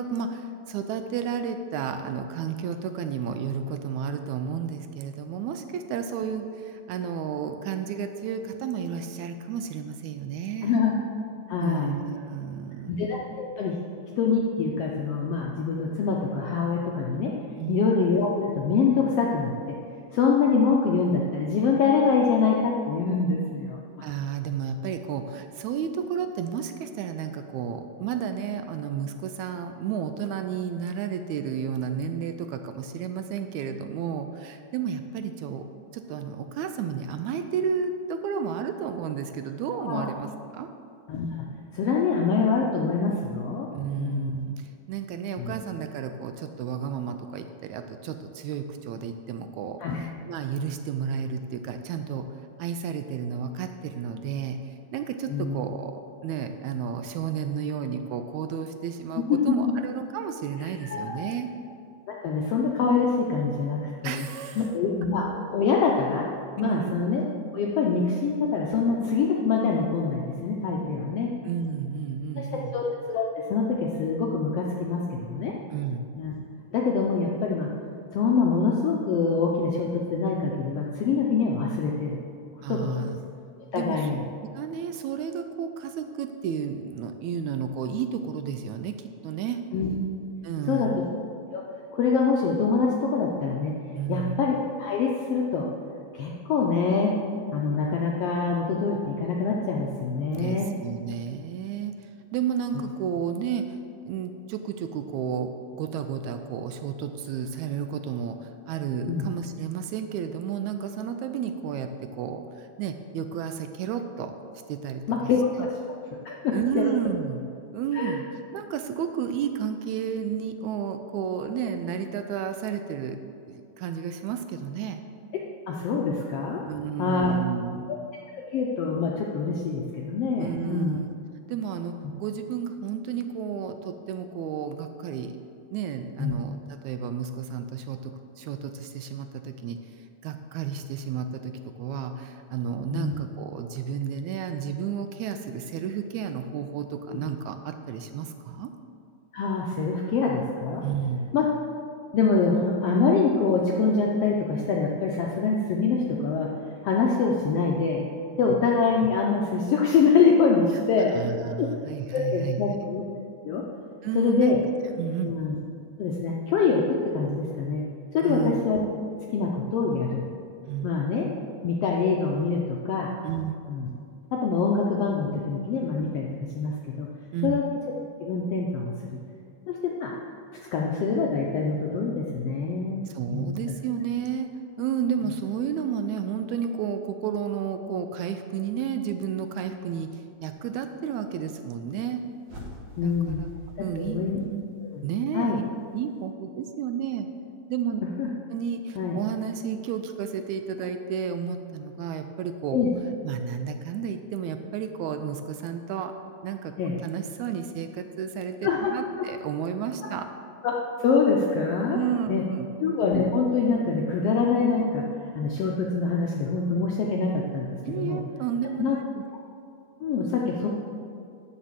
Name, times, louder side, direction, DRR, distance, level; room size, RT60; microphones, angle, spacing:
voice 1, 0.0-10.8 11.6-12.9 17.6-17.8 24.0-35.7 35.9-40.7 43.7-52.3 52.6-61.5 64.0-64.7 66.6-67.0 71.4-72.8 75.7-76.1 82.6-83.2 83.7-84.2 84.5-89.6 90.4-91.0 94.0-94.4 100.3-114.4 114.7-115.3 115.6-115.7 116.5-117.4 117.7-123.2 123.5-125.0 126.7-128.0 130.4-131.2 131.5-135.4 135.7-148.7 150.8-151.4 158.5-158.6 161.1-162.8 164.0-164.6 165.0-165.4 168.2-168.6 170.7-170.9 173.2-173.6 177.3-177.6 183.1-184.5 184.8-192.2 193.0-193.5 193.8-194.6 195.0-195.7 195.9-197.3 197.7-198.0 198.5-202.8 203.2-206.1 206.4-206.8 207.0-210.3 211.9-212.7 217.9-219.3, right 7 dB, 80° right, 7 dB, 1.8 m, -32 dB
voice 2, 10.6-11.0 11.5-12.0 12.9-13.8 14.2-17.3 17.7-19.8 20.1-23.8 39.9-40.1 41.1-41.4 41.7-43.7 44.0-44.3 45.4-45.5 49.8-50.0 55.3-55.6 59.3-59.5 60.8-61.2 62.1-64.3 64.6-66.3 66.6-67.2 67.5-71.3 72.5-73.2 73.5-75.5 76.2-76.3 76.7-77.7 78.1-82.2 82.7-83.0 83.7-84.2 89.7-89.9 90.7-91.0 91.5-91.6 91.9-93.7 94.1-95.7 96.1-97.2 97.5-100.7 109.1-109.3 115.1-115.7 116.2-116.9 117.9-118.2 125.7-126.6 127.0-127.3 127.9-128.0 128.5-131.0 136.2-136.3 142.9-143.2 147.1-147.2 149.3-150.8 151.3-151.4 152.1-156.5 156.8-158.0 158.4-161.2 161.4-161.7 162.1-163.0 163.4-163.6 164.1-164.6 165.2-165.6 166.0-167.8 168.1-168.8 169.3-170.3 170.8-171.3 171.6-173.1 173.7-173.9 174.3-176.3 176.5-176.7 177.0-177.1 177.4-177.6 178.2-179.2 179.7-180.1 180.7-183.6 193.0-193.4 194.0-194.4 194.9-195.1 195.3-195.6 198.2-198.3 199.0-199.2 202.7-202.9 206.8-206.9 208.6-208.9 209.2-209.3 210.6-210.7 211.0-212.0 212.3-212.4 212.8-215.0 215.3-217.7 218.0-218.2 218.8-219.0 220.0-220.7, left 5 dB, 80° left, -1 dB, 1.4 m, -25 dB
Small Bird Flying, 192.5-194.8, left 1 dB, 50° right, 1.9 m, -42 dB
10.0 x 4.8 x 7.3 m, 2.4 s
omnidirectional pair, 3.5 m